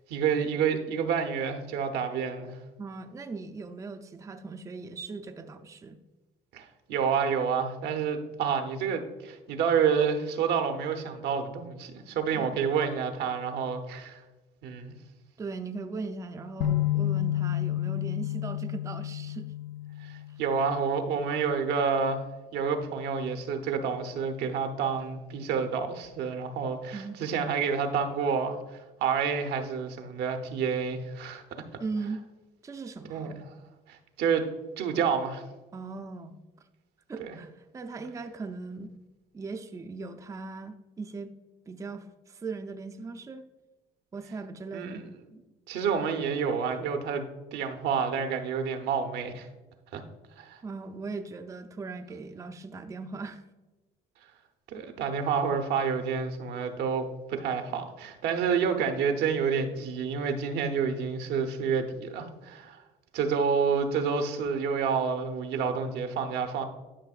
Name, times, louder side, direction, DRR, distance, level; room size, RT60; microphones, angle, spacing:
voice 1, 0.1-2.6 6.5-14.2 14.6-14.9 20.0-22.3 22.5-31.6 33.1-33.4 33.9-34.5 34.8-35.4 37.2-37.4 44.7-45.0 45.7-47.3 47.5-49.5 49.9-50.0 50.4-50.6 54.7-62.8 63.1-66.6, right 6 dB, 75° right, 6 dB, 0.8 m, -29 dB
voice 2, 2.8-6.0 12.3-12.5 15.4-19.5 20.3-20.4 26.9-27.2 31.8-32.2 32.6-33.4 35.7-36.4 37.1-38.9 39.3-41.3 41.7-43.4 44.1-45.0 50.6-53.4, right 4 dB, 20° right, 6 dB, 0.4 m, -39 dB
sound 1, 16.6-20.6, left 13 dB, 60° left, 0.6 m, -30 dB
11.5 x 5.6 x 2.4 m, 1.1 s
cardioid pair, 110°, 17 cm